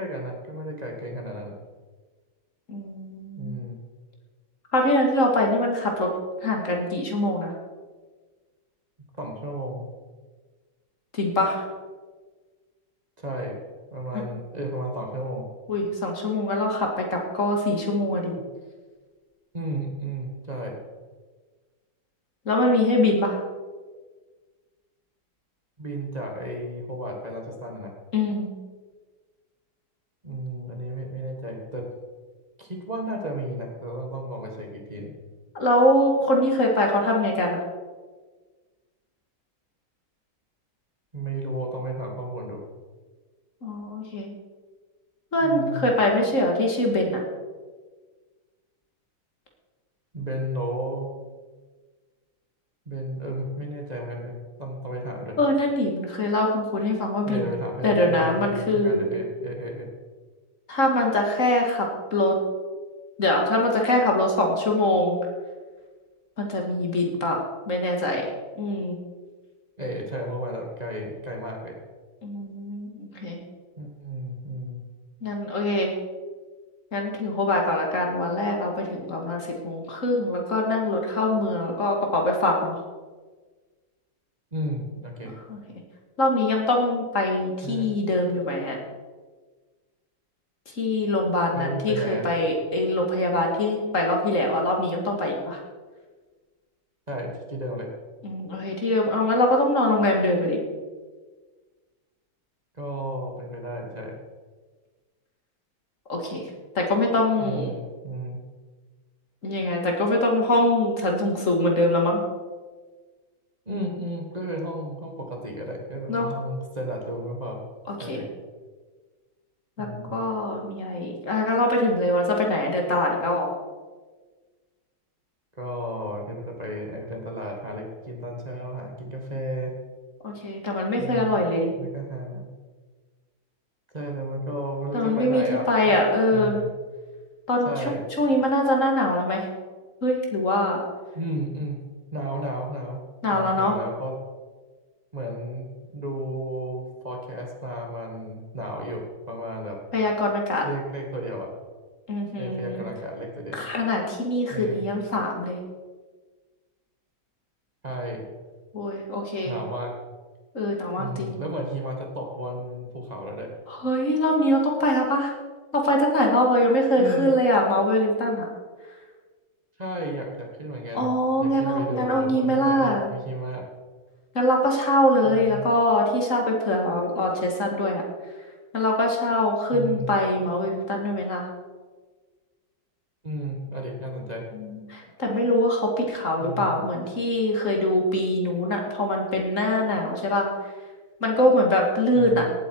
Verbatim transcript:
ใกล้กันนะก็ไม่ได้ไกลเกินขนาดนั้นอือืมมคราวที่แล้วที่เราไปนี่มันขับรถห่างกันกี่ชั่วโมงนะสองชั่วโมงจริงปะใช่ประมาณเออประมาณสองชั่วโมงอุ้ยสองชั่วโมงแล้วเราขับไปกลับก็สี่ชั่วโมงอะดิอืมอืมใช่แล้วมันมีให้บินปะบินจากไอ้โฮวาร์ดไปลาสซันนะอืมอืมอันนี้ไม่ไม่แน่ใจแต่คิดว่าน่าจะมีนะเราต้องลองไปเช็คอีกทีแล้วคนที่เคยไปเขาทำไงกันไม่รู้ต้องไปถามข้อมูลดูอ๋อโอเคเพื่อนเคยไปไม่ใช่เหรอที่ชื่อเบนอะเบนโนเบนเออไม่แน่ใจเหมือนกันต้องต้องไปถามด้วยเออนั่นดิมันเคยเล่าคุณครูให้ฟังว่าบินเดี๋ยวไปถามแต่เดี๋ยวนะมันคือเออเออเออเออถ้ามันจะแค่ขับรถเดี๋ยวถ้ามันจะแค่ขับรถสองชั่วโมงมันจะมีบินเปล่าไม่แน่ใจอืมเออใช่เพราะว่าเราใกล้ใกล้มากเลยอืมโอเคอืมอืมอืมงั้นโอเคงั้นถึงโฮบาร์ตก่อนละกันวันแรกเราไปถึงประมาณสิบโมงครึ่งแล้วก็นั่งรถเข้าเมืองแล้วก็เอากระเป๋าไปฝากเนาะอืมโอเคโอเครอบนี้ยังต้องไปที่เดิมอยู่ไหมฮะที่โรงพยาบาลนั้นที่เคยไปไอโรงพยาบาลที่ไปรอบที่แล้วอะรอบนี้ยังต้องไปอีกปะใช่ที่เดิมเลยอืมโอเคที่เดิมเอางั้นเราก็ต้องนอนโรงแรมเดิมไปดิก็เป็นไปได้ใช่โอเคแต่ก็ไม่ต้องอืมยังไงแต่ก็ไม่ต้องห้องชั้นสูงๆเหมือนเดิมแล้วมั้งอืมอืมก็คือห้องห้องปกติก็ได้ก็เป็นเนาะห้องสแตนดาร์ดรูมก็พอโอเคใช่แล้วก็มีอะไรอีกอ่ะงั้นเราไปถึงเลยว่าจะไปไหนเดินตลาดก็ก็งั้นจะไปเดินตลาดหาอะไรกินตอนเช้าหากินกาแฟโอเคแต่มันไม่เคยอร่อยเลยแล้วก็หาใช่แล้วมันก็ไม่แต่รู้มันจะไปไหนไม่มีที่อ่ะไปอ่ะเอออืมตอนใช่ช่วงช่วงนี้มันน่าจะหน้าหนาวแล้วไหมเฮ้ยหรือว่าอืมอืมหนาวหนาวหนาวหนาวหนาวแล้วเนาะถึงแล้วเพราะเหมือนดู forecast มามันหนาวอยู่ประมาณแบบพยากรณ์อากาศเลขเลขตัวเดียวอ่ะอือหือเลขพยากรณ์อากาศเลขตัวเดียวขนาดที่นี่คืนนี้ยังสามเลยใช่โอ้ยโอเคหนาวมากเออหนาวอืมากจริงแล้วเหมือนหิมะจะตกบนภูเขาแล้วด้วยเฮ้ยรอบนี้เราต้องไปแล้วปะเราไปตั้งหลายรอบเรายังไม่เคยอืมขึ้นเลยอะเมาท์เวลลิงตันอะใช่อยากจะขึ้นเหมือนกันอ๋ออยากงั้นเอาขึ้นไปดูงั้นเอางี้ไหมล่ะ ว่ามันมีหิมะงั้นเราก็เช่าเลอืยแล้วก็มที่เช่าไปเผื่อเรารอเชสซันด้วยอ่ะงั้นเราก็เช่าขึ้นไปอืมอืมเมาท์เวลลิงตันด้วยไหมล่ะอืมอดีตน่าสนใจอืมแต่ไม่รู้ว่าเขาปิดเขาหรือเปล่าอืมเหมือนที่เคยดูปีนู้นอ่ะพอมันเป็นหน้าหนาวใช่ป่ะมันก็เหมือนแบบลื่อืมนอ่ะ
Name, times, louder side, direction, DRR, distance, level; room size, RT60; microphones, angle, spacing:
voice 1, 0.0-1.5 3.4-3.8 9.2-9.8 13.2-13.6 13.9-15.5 19.5-20.8 25.8-28.0 30.2-31.9 32.6-35.1 41.1-42.6 45.4-45.9 50.1-51.1 52.9-55.4 57.3-59.9 69.8-71.8 73.8-74.8 84.5-85.4 87.6-87.9 91.5-92.3 97.1-97.9 102.8-104.2 107.4-108.4 113.7-117.6 118.0-118.3 119.8-120.1 125.6-129.8 131.0-131.4 131.8-132.5 133.9-136.0 136.3-136.7 137.7-138.0 141.1-141.8 142.1-143.0 143.3-144.2 145.1-149.8 150.6-151.6 152.4-153.7 154.5-154.8 157.8-158.3 159.4-160.0 161.0-163.6 167.0-167.3 169.8-171.1 171.4-173.7 175.2-175.6 179.7-180.1 183.2-184.5 186.4-186.8 192.1-192.5, right 1 dB, 20° right, 1 dB, 1.7 m, -33 dB
voice 2, 2.7-3.5 4.7-6.1 6.4-7.5 11.1-11.7 15.7-18.3 22.5-23.4 28.1-28.5 35.5-37.6 43.6-44.3 45.3-47.2 55.4-57.5 57.8-59.1 60.7-62.4 63.2-65.2 66.4-68.3 68.6-69.0 72.2-73.4 75.2-75.9 76.9-82.8 85.5-85.6 86.2-88.8 90.8-95.6 98.2-100.6 106.1-106.5 106.7-107.7 109.4-112.2 116.1-116.3 117.9-118.2 119.8-123.5 130.2-131.7 134.9-136.6 137.5-137.7 138.2-139.5 140.0-140.8 143.2-143.8 149.9-150.6 152.1-152.8 153.6-155.6 158.7-159.5 160.5-161.4 163.7-165.3 165.7-168.5 170.9-173.1 174.3-178.0 178.7-181.5 184.5-190.5 191.2-192.4, left 1 dB, 35° left, 1 dB, 2.4 m, -23 dB
17.5 x 8.6 x 4.7 m, 1.4 s
omnidirectional pair, 2.3 m